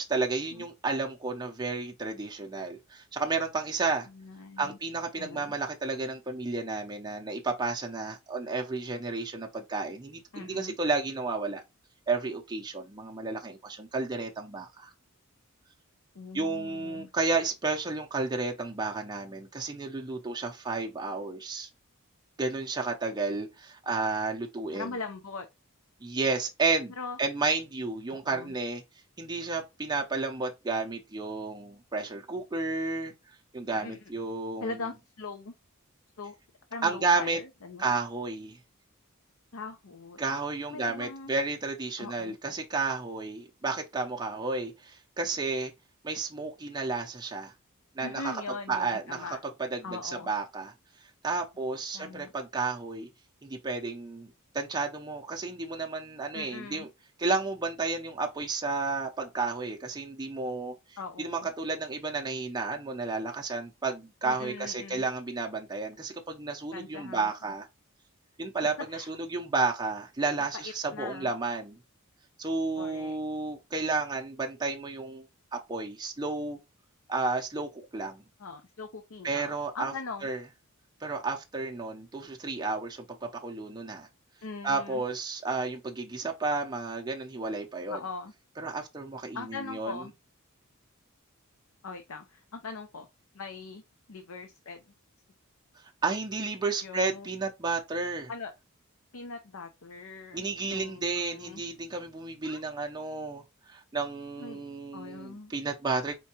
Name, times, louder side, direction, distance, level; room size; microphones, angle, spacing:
voice 1, 0.0-4.1 4.6-11.6 12.1-14.9 16.3-21.7 22.4-24.9 26.0-28.8 29.2-33.1 33.5-34.7 36.8-37.4 37.8-38.6 40.2-45.7 46.0-47.5 48.0-48.4 48.7-49.4 49.7-50.7 51.0-53.1 53.4-56.9 57.2-67.7 68.4-71.8 72.4-75.3 75.5-76.6 77.1-78.2 79.2-79.9 80.2-80.4 81.0-84.1 84.6-88.0 88.6-90.0 96.0-98.3 100.3-106.2, right 3 dB, 20° right, 0.6 m, -32 dB
voice 2, 4.1-4.8 5.2-5.6 10.3-10.7 16.1-17.1 24.7-25.5 27.0-27.2 28.1-28.5 33.7-34.0 34.6-35.5 36.2-36.3 36.7-38.0 39.5-40.2 40.7-41.3 42.0-42.4 48.0-49.4 49.8-50.3 51.9-52.3 56.3-56.9 61.0-61.5 64.2-65.1 66.7-67.3 68.9-69.1 70.6-71.3 72.8-73.2 78.4-80.3 84.4-85.0 87.9-88.3 89.3-90.1 91.8-93.1 93.3-93.8 94.1-94.9 96.8-97.3 98.3-98.5 99.1-101.6 102.4-102.6 104.4-104.6 104.9-105.5, left 4 dB, 70° left, 0.7 m, -41 dB
4.5 x 3.4 x 2.8 m
head